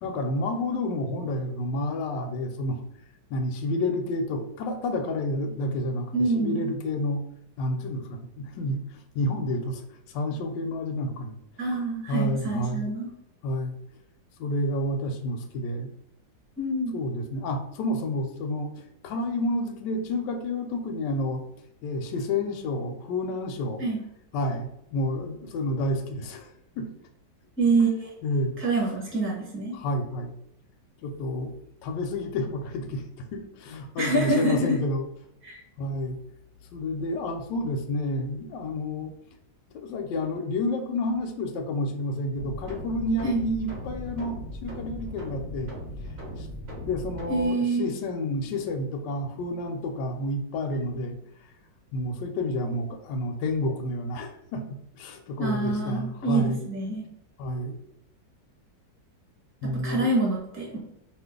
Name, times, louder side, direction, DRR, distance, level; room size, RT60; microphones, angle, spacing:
voice 1, 0.0-2.8 3.3-7.2 7.6-9.8 10.1-11.4 12.1-12.8 13.4-13.7 14.4-15.9 16.9-21.4 21.8-23.8 24.3-26.5 26.8-26.9 28.2-28.6 29.7-30.3 31.0-31.5 31.8-35.1 35.8-36.2 36.7-39.1 39.7-45.7 46.0-46.5 46.8-51.5 51.9-56.6 57.4-57.7 59.6-60.1, left 1 dB, 75° left, 5 dB, 1.2 m, -30 dB
voice 2, 6.1-6.7 11.6-13.1 16.6-17.0 23.8-24.0 27.6-28.1 28.6-29.8 34.0-34.8 35.4-35.6 43.2-43.4 47.3-47.9 55.4-57.0 59.6-60.8, right 2 dB, 10° right, -4 dB, 0.7 m, -26 dB
sound 1, 42.4-47.4, left 1 dB, 55° right, 0.7 m, -38 dB
2.8 x 2.5 x 3.5 m, 0.83 s
omnidirectional pair, 2.0 m